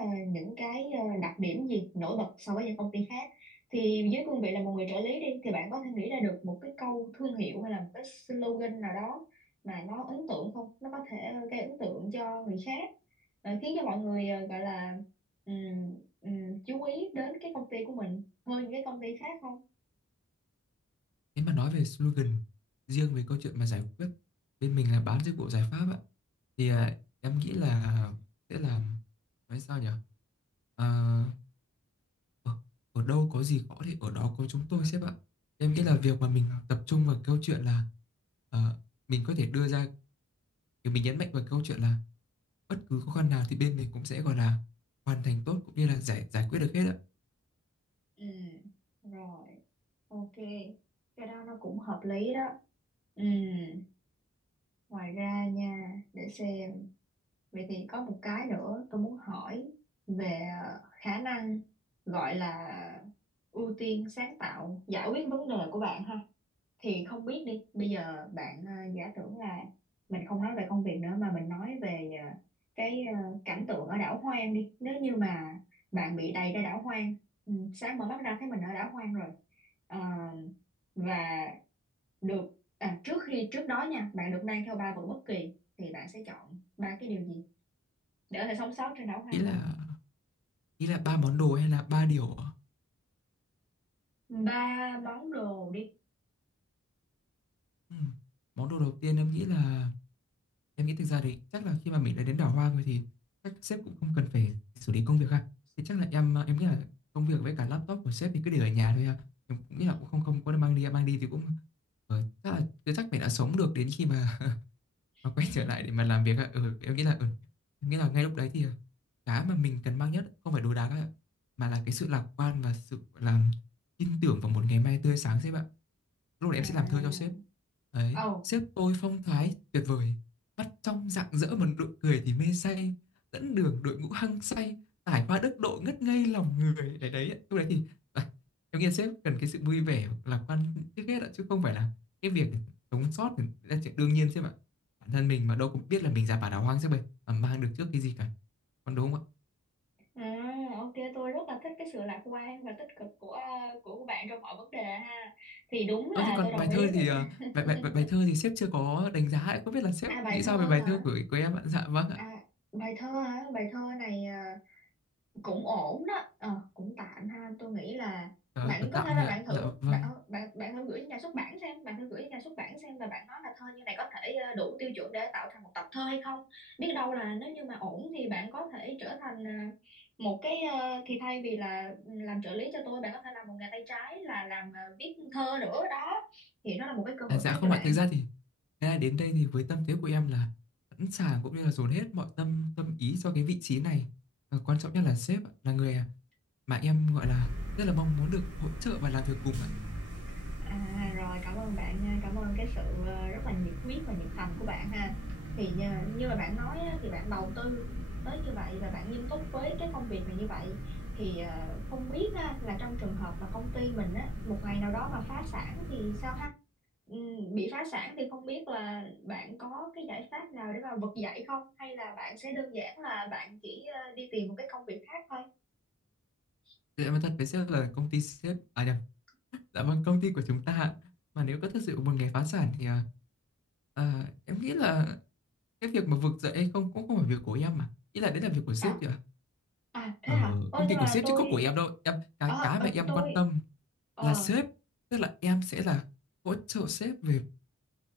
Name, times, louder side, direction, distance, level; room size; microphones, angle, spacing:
voice 1, 0.0-9.2 9.6-12.9 13.4-15.0 15.5-16.0 16.2-19.6 48.2-48.6 49.0-49.5 50.1-50.7 51.2-52.5 53.2-53.8 54.9-56.8 57.5-59.7 60.1-61.6 62.1-63.1 63.5-66.2 66.8-69.7 70.1-72.4 72.8-75.6 75.9-77.2 77.5-79.3 79.9-80.5 81.0-81.6 82.2-82.4 82.8-85.5 85.8-87.4 88.3-89.5 94.3-95.8 115.2-115.9 126.6-127.3 128.1-128.4 150.1-158.1 160.1-161.0 162.2-162.4 162.7-164.8 165.4-168.3 168.6-188.0 200.7-205.1 205.6-207.8 208.2-216.5 217.1-225.4 226.7-226.8 238.8-239.0 239.9-241.6 242.5-243.3 244.2-244.5, right 1 dB, 5° left, 1.2 m, -36 dB
voice 2, 21.4-22.4 22.9-24.1 24.6-26.0 26.6-26.9 27.2-28.1 28.5-29.0 29.5-30.0 30.8-31.3 32.5-32.6 32.9-35.1 35.6-37.8 38.5-38.7 39.1-39.9 40.8-42.0 42.9-44.6 45.1-46.9 89.3-90.0 90.8-92.5 97.9-98.1 98.6-99.9 100.8-103.0 103.4-104.5 104.9-105.4 105.9-106.8 107.1-109.2 109.5-111.5 112.1-114.5 115.4-117.3 117.8-118.7 119.3-121.1 121.6-123.5 124.0-125.6 126.4-127.3 127.9-128.2 128.5-130.2 130.6-132.9 133.3-134.7 135.1-137.8 138.1-138.2 138.7-141.9 142.2-142.6 142.9-144.5 145.1-147.0 147.3-148.3 148.9-149.2 156.2-157.3 157.5-162.2 168.6-170.1 187.3-188.3 188.8-190.5 191.0-194.1 194.5-196.1 196.7-197.5 197.8-199.7 227.0-229.0 229.7-230.9 231.4-233.0 234.0-235.1 235.8-237.9 238.1-239.2 240.3-243.6 244.2-244.6 245.1-246.0 246.4-247.4, left 4 dB, 80° left, 0.4 m, -29 dB
sound 1, 197.2-216.5, equal, 50° right, 1.2 m, -37 dB
2.9 x 2.2 x 2.3 m
head